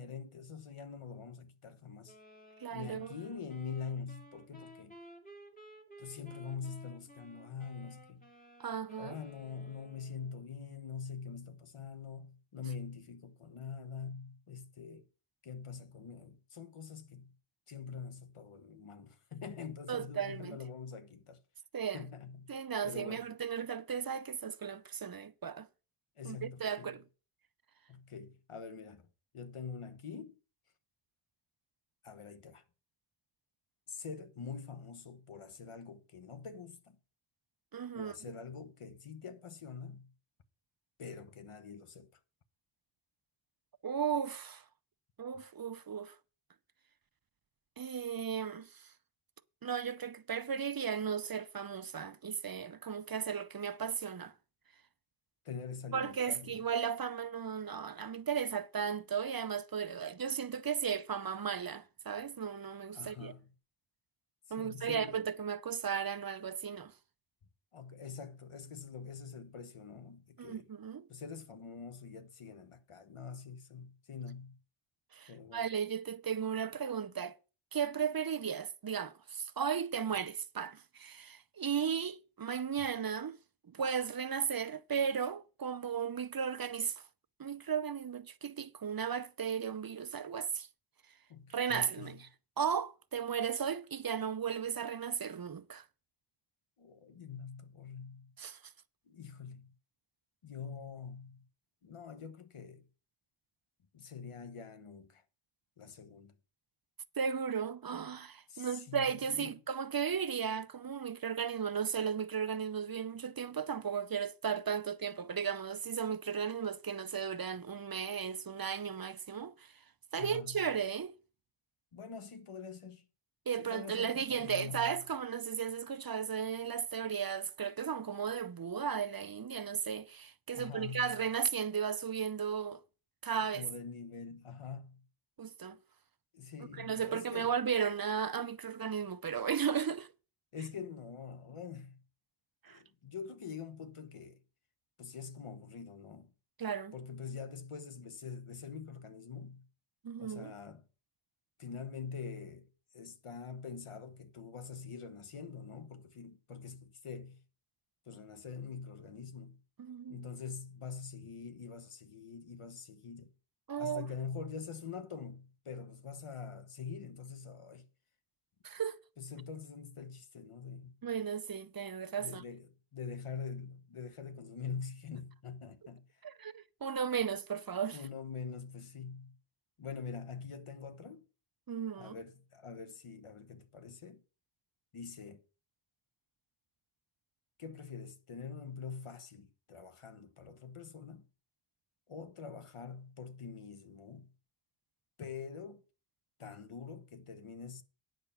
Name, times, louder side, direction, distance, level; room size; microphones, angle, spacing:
voice 1, 0.0-2.2 2.7-4.9 6.0-8.3 9.0-15.1 15.4-17.4 17.7-21.4 21.9-22.5 22.8-23.3 26.2-26.9 27.9-29.1 29.3-30.4 32.0-32.6 33.9-37.0 37.9-40.1 41.0-42.1 55.4-56.6 62.9-63.5 64.5-65.2 67.7-70.7 71.1-74.6 75.3-75.7 91.3-92.2 96.8-98.3 99.1-99.7 100.4-101.5 101.8-102.8 103.9-105.2 105.8-106.3 108.5-109.6 120.1-120.7 121.9-123.1 123.6-125.0 130.5-131.2 133.5-135.1 136.3-137.5 140.5-142.0 142.7-144.4 145.0-146.3 146.9-149.7 150.2-150.9 151.6-152.7 152.9-157.4 158.1-159.6 160.1-163.3 163.8-167.9 169.2-171.0 172.2-176.1 177.9-179.4 179.8-181.2 182.0-184.2 184.9-185.4 187.6-191.3 192.1-194.3 195.2-195.8 196.4-197.8, left 6 dB, 85° left, 1.2 m, -45 dB
sound 1, 2.1-10.4, equal, 15° left, 2.8 m, -56 dB
voice 2, 2.6-3.2 8.6-9.2 19.9-20.6 21.7-22.0 22.5-25.7 26.2-27.0 37.7-38.2 43.8-44.6 45.2-46.2 47.8-48.9 49.6-54.3 55.9-63.3 64.5-66.9 70.4-71.1 75.1-77.4 77.7-83.4 83.7-87.0 87.4-90.7 91.5-92.3 92.6-95.8 98.4-98.6 107.2-119.7 120.1-121.2 123.5-132.8 133.2-133.6 135.4-135.8 136.7-140.1 142.6-142.8 146.6-146.9 150.0-150.5 159.8-160.3 163.7-164.1 168.6-169.0 171.0-172.4 176.2-178.0 181.7-182.2, right 7 dB, 45° right, 0.6 m, -35 dB
9.5 x 5.8 x 6.9 m
wide cardioid pair, 65°, 50 cm